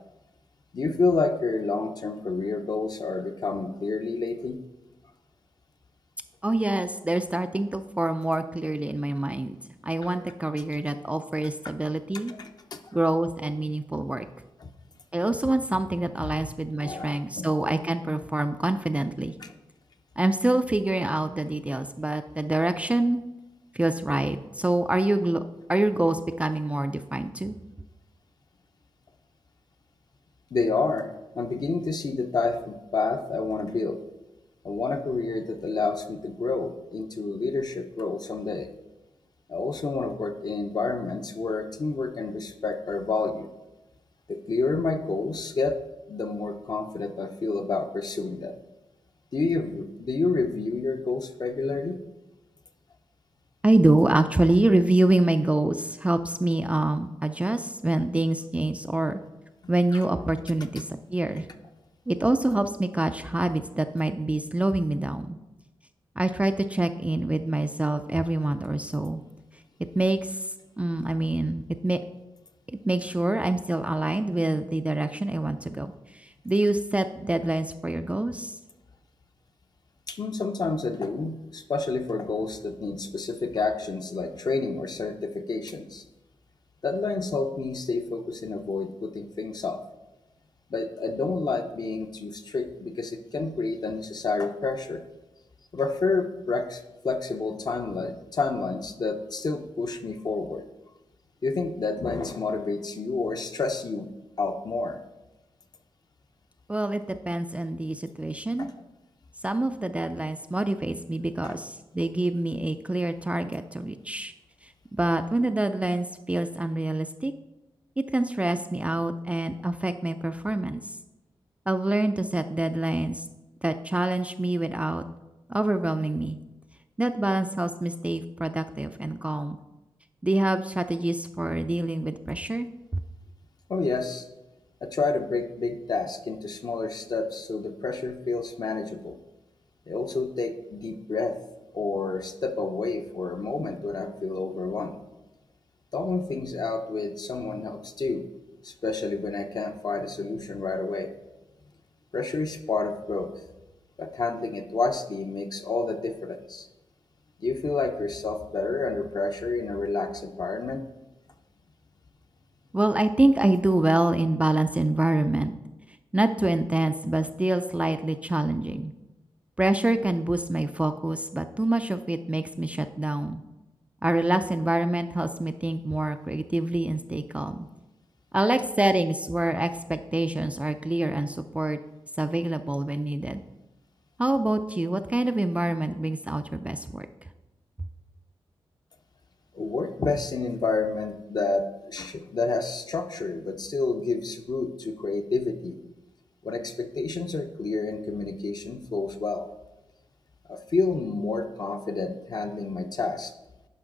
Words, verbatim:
Do you feel like your long term career goals are becoming clearly lately? Oh, yes, they're starting to form more clearly in my mind. I want a career that offers stability, growth, and meaningful work. I also want something that aligns with my strengths so I can perform confidently. I'm still figuring out the details, but the direction feels right. So, are you glo- are your goals becoming more defined too? They are. I'm beginning to see the type of path I want to build. I want a career that allows me to grow into leadership roles someday. I also want to work in environments where teamwork and respect are valued. The clearer my goals get, the more confident I feel about pursuing them. Do you, do you review your goals regularly? I do actually. Reviewing my goals helps me um, adjust when things change or when new opportunities appear. It also helps me catch habits that might be slowing me down. I try to check in with myself every month or so. It makes, mm, I mean, it make it makes sure I'm still aligned with the direction I want to go. Do you set deadlines for your goals? Hmm, Sometimes I do, especially for goals that need specific actions like training or certifications. Deadlines help me stay focused and avoid putting things off. But I don't like being too strict because it can create unnecessary pressure. I prefer prex- flexible timeline, timelines that still push me forward. Do you think deadlines motivates you or stress you out more? Well, it depends on the situation. Some of the deadlines motivates me because they give me a clear target to reach. But when the deadlines feels unrealistic, it can stress me out and affect my performance. I've learned to set deadlines that challenge me without overwhelming me. That balance helps me stay productive and calm. Do you have strategies for dealing with pressure? Oh, yes. I try to break big tasks into smaller steps so the pressure feels manageable. I also take deep breath or step away for a moment when I feel overwhelmed. Talking things out with someone helps too, especially when I can't find a solution right away. Pressure is part of growth, but handling it wisely makes all the difference. Do you feel like yourself better under pressure in a relaxed environment? Well, I think I do well in balanced environment. Not too intense, but still slightly challenging. Pressure can boost my focus, but too much of it makes me shut down. A relaxed environment helps me think more creatively and stay calm. I like settings where expectations are clear and support is available when needed. How about you? What kind of environment brings out your best work? Work best in environment that sh- that has structure but still gives root to creativity. When expectations are clear and communication flows well, I feel more confident handling my task.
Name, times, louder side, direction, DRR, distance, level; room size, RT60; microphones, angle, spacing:
voice 1, 0.7-4.6 12.3-13.0 14.6-14.7 16.2-16.4 16.8-17.5 19.4-19.5 30.5-31.1 31.3-34.0 34.6-38.7 39.5-43.5 44.3-45.8 46.1-48.5 49.3-52.0 59.9-60.0 80.1-86.0 86.8-89.8 90.7-95.0 95.7-100.6 101.4-104.1 104.4-105.0 108.6-108.7 111.4-111.6 133.7-134.3 134.8-139.2 139.9-141.4 141.7-145.0 145.9-148.2 148.6-151.1 152.1-153.3 154.0-156.7 157.4-160.8 189.5-195.7 196.4-199.5 200.5-203.3, left 3 dB, 45° left, 6 dB, 0.7 m, -29 dB
voice 2, 6.4-9.6 9.8-12.3 12.9-14.2 15.1-19.3 20.2-23.2 23.7-25.4 25.7-27.6 53.6-59.2 59.7-61.5 62.1-65.4 66.2-69.2 69.9-70.5 70.8-72.0 72.7-78.6 106.7-108.7 109.4-114.3 114.6-117.3 118.0-120.9 121.7-123.3 123.6-125.0 125.5-126.4 127.0-129.6 130.2-133.0 162.7-165.5 166.1-168.9 169.6-173.4 174.0-177.7 178.3-181.8 182.2-183.4 184.2-187.1, right 2 dB, 15° right, 8 dB, 0.3 m, -26 dB
10.5 x 5.2 x 3.8 m, 1.0 s
wide cardioid pair, 120°, 9 cm